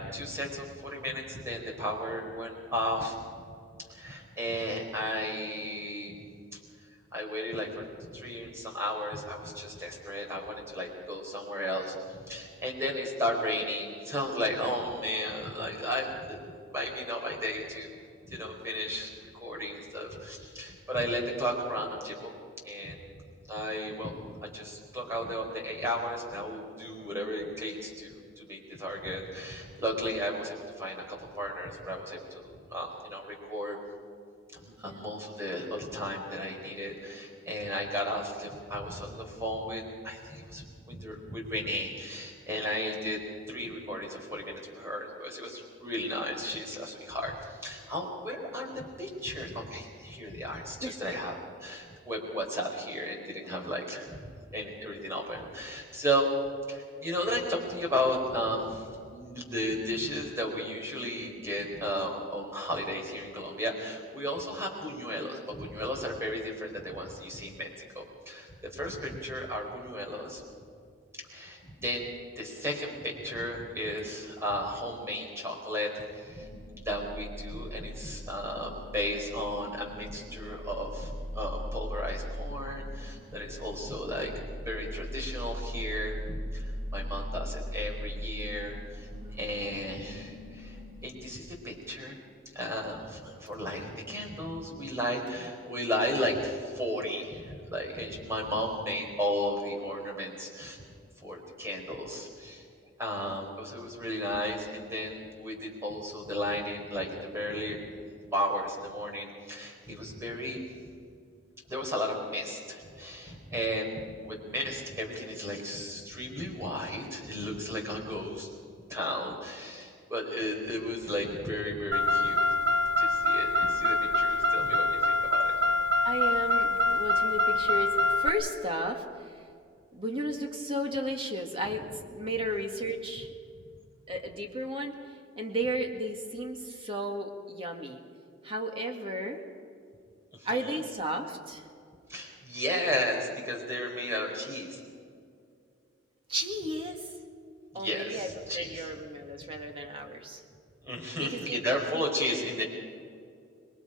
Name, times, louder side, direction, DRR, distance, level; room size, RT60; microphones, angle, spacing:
voice 1, 0.0-3.4 3.9-6.6 7.1-16.4 16.7-17.9 18.3-22.3 22.6-23.0 23.5-24.1 24.4-33.8 34.5-43.2 43.5-51.4 51.6-56.3 56.7-70.4 71.3-72.0 72.4-76.5 76.8-84.3 84.6-92.2 92.5-100.8 101.2-102.6 103.0-107.9 108.3-110.6 111.7-118.5 118.9-122.4 123.0-125.4 140.3-140.8 142.1-144.8 147.7-148.9 150.8-152.6, equal, 15° right, 1 dB, 4.4 m, -34 dB
voice 2, 50.8-51.2 89.1-89.6 126.0-129.5 129.9-133.3 134.1-138.0 138.4-139.4 140.4-141.7 146.3-147.1 147.7-148.3 148.5-150.4 151.2-152.0, equal, 30° right, 4 dB, 2.1 m, -34 dB
nog paal, 76.3-92.2, equal, 50° right, 5.7 m, -40 dB
Car, 121.9-128.3, left 2 dB, 65° right, 1.0 m, -25 dB
26.0 x 21.5 x 5.1 m, 2.3 s
head